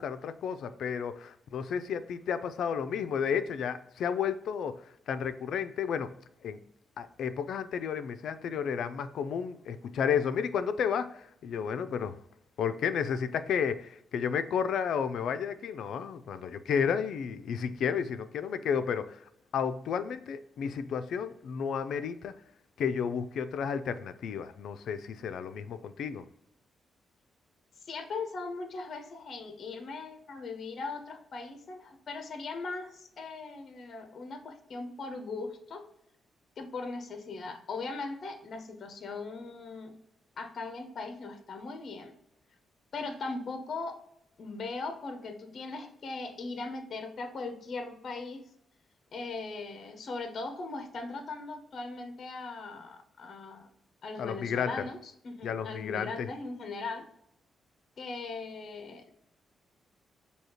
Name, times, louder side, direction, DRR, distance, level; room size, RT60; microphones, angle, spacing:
voice 1, 0.0-6.1 6.4-6.6 7.0-12.2 12.6-19.2 19.5-22.3 22.8-26.2 54.2-54.7 55.4-56.3, left 7 dB, 75° left, 11 dB, 0.3 m, -32 dB
voice 2, 27.9-35.8 36.6-40.0 40.4-42.1 42.9-44.0 44.4-48.4 49.1-53.7 54.0-57.0 58.0-59.1, left 3 dB, 45° left, 6 dB, 0.7 m, -39 dB
6.2 x 2.8 x 2.9 m, 0.76 s
wide cardioid pair, 165°, 0 cm